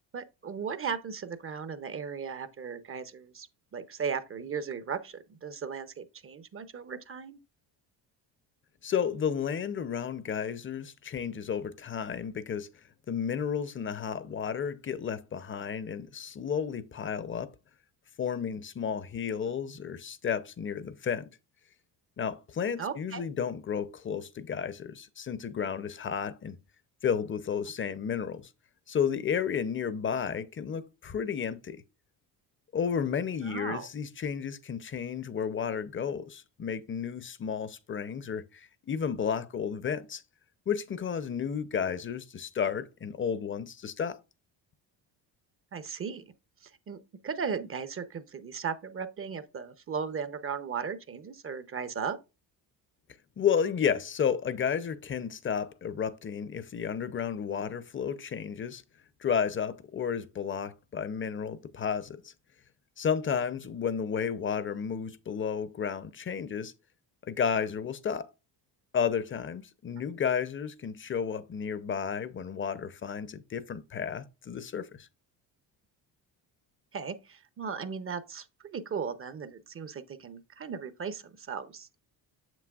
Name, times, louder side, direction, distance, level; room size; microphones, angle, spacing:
voice 1, 0.1-7.4 22.8-23.2 33.4-33.9 45.7-46.2 46.6-52.2 76.9-78.5 78.7-81.9, right 6 dB, 30° right, 0.6 m, -36 dB
voice 2, 8.8-12.7 13.1-17.5 18.2-21.3 22.2-26.6 27.0-28.5 28.9-31.8 32.7-40.2 40.7-44.2 53.4-58.8 59.2-62.3 63.0-66.7 67.2-68.3 68.9-75.1, left 7 dB, 30° left, 0.6 m, -32 dB
7.2 x 6.1 x 2.3 m
cardioid pair, 110°, 43 cm